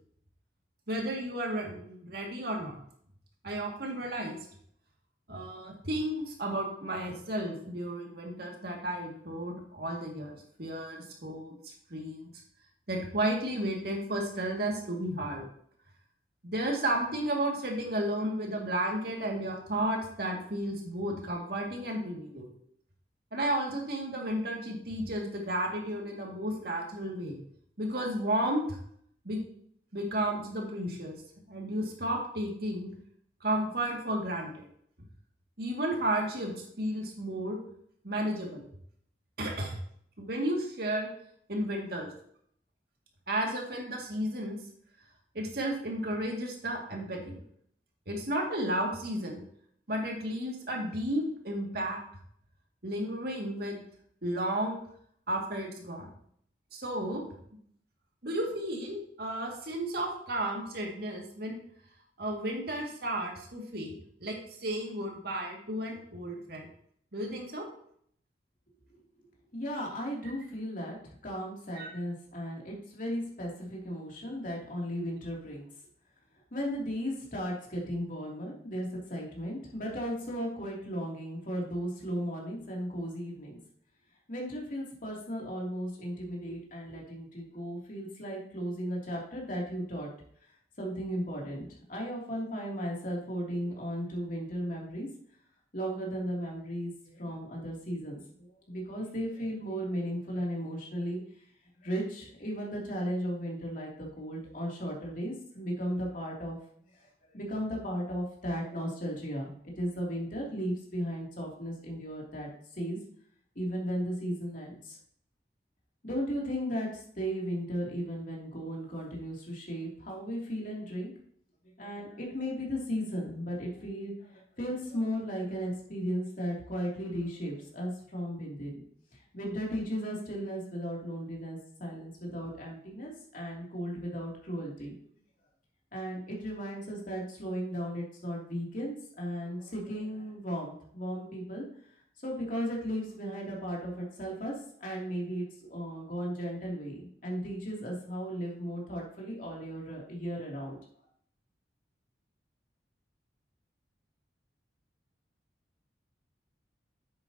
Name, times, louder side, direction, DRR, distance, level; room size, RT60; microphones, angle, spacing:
voice 1, 0.9-2.8 3.4-4.4 5.3-12.2 12.9-15.4 16.4-22.5 23.3-27.4 27.8-28.8 29.2-29.4 29.9-31.2 31.5-32.9 33.4-34.7 35.6-37.6 38.0-38.6 39.4-39.8 40.2-41.1 41.5-42.1 43.3-44.6 45.3-47.4 48.1-49.4 49.9-52.0 52.8-53.8 54.2-54.8 55.3-56.1 56.7-57.2 58.2-61.6 62.2-66.7 67.1-67.7 71.7-71.9, right 1 dB, 60° right, 0 dB, 2.2 m, -33 dB
voice 2, 69.5-75.7 76.5-83.6 84.3-90.1 90.8-91.6 91.9-95.1 95.7-101.2 101.8-106.6 107.0-107.1 107.3-112.5 112.8-113.0 113.5-115.0 116.0-121.1 121.8-128.8 129.1-135.0 135.9-141.6 142.2-150.8, equal, 50° left, -2 dB, 2.9 m, -36 dB
9.8 x 7.9 x 2.9 m, 0.64 s
head